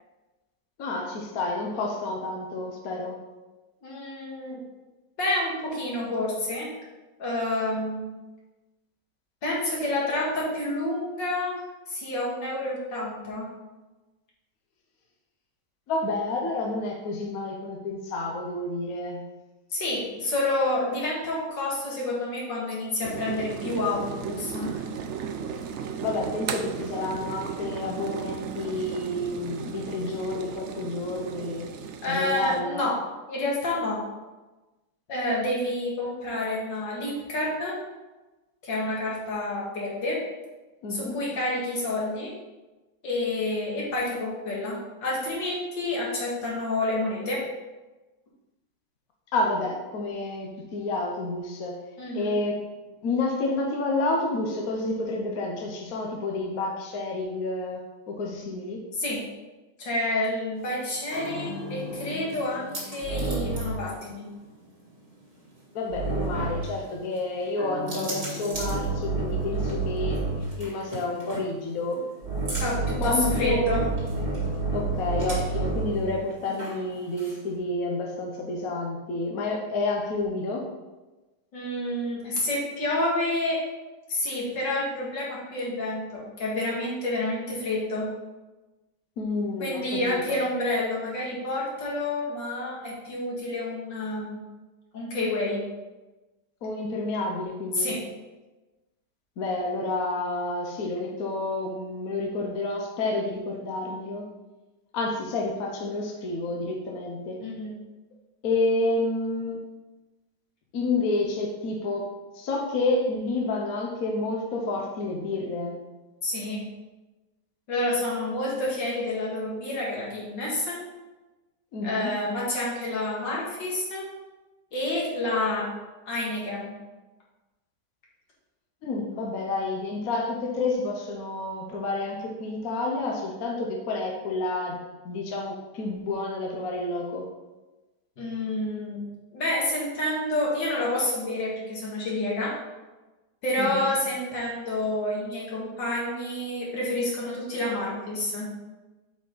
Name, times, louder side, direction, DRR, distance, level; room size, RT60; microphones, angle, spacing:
voice 1, 0.8-3.2 15.9-19.2 26.0-31.7 32.1-32.9 40.8-41.2 49.3-51.8 52.1-52.6 53.0-58.8 65.7-72.0 73.0-73.8 74.7-80.7 89.2-90.4 96.6-97.9 99.4-104.3 104.9-107.4 108.4-109.6 110.7-112.1 112.3-115.8 121.7-122.1 128.8-137.3 143.6-143.9, left 2 dB, 60° left, 1 dB, 1.3 m, -29 dB
voice 2, 3.8-4.6 5.2-6.7 7.2-8.1 9.4-11.6 11.9-13.5 19.7-24.7 27.6-27.7 32.0-33.0 33.3-34.0 35.1-37.8 38.6-40.2 40.9-42.3 43.0-47.4 52.0-52.3 59.0-59.2 59.8-64.3 72.6-73.9 81.5-83.6 84.1-88.1 89.6-94.4 94.9-95.6 97.7-98.0 107.4-107.8 116.2-116.6 117.7-120.8 121.8-124.1 124.7-125.7 126.1-126.7 138.2-139.0 139.3-142.6 143.4-148.5, left 1 dB, 90° left, -4 dB, 2.6 m, -29 dB
sound 1, 23.0-32.6, right 7 dB, 80° right, 0.6 m, -35 dB
sound 2, 60.6-77.6, right 1 dB, 60° right, 3.5 m, -43 dB
sound 3, 61.1-63.9 65.9-66.7 67.6-70.6 72.2-76.1, right 3 dB, 35° right, 2.0 m, -30 dB
8.0 x 5.1 x 3.9 m, 1.1 s
omnidirectional pair, 1.9 m